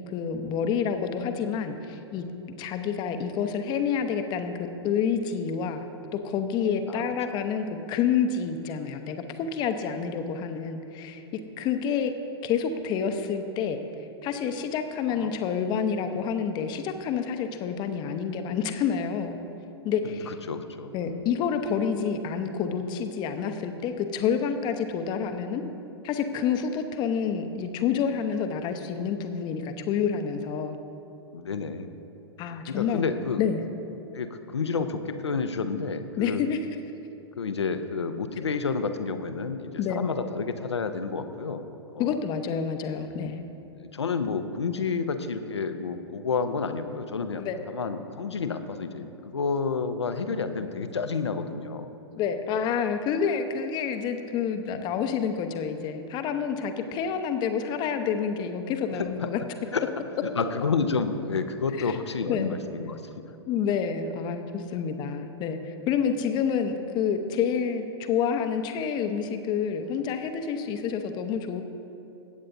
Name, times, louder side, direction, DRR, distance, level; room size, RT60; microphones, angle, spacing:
voice 1, 0.1-2.3 2.6-5.8 6.1-12.1 12.4-13.8 14.2-19.4 19.8-20.3 20.9-25.6 26.0-30.8 32.4-33.0 33.4-33.6 36.2-36.6 39.8-40.1 42.0-43.4 47.4-47.6 52.2-59.4 61.8-61.9 62.3-62.5 63.5-71.6, left 7 dB, 30° left, 7 dB, 0.8 m, -28 dB
voice 2, 20.0-21.0 31.3-31.9 32.7-33.4 34.1-36.4 37.4-41.6 41.9-42.2 43.8-51.9 58.9-59.3 59.7-59.8 60.2-63.4, left 5 dB, 75° left, 9 dB, 0.8 m, -30 dB
22.5 x 8.6 x 2.6 m, 3.0 s
figure-of-eight pair, 105°, 14 cm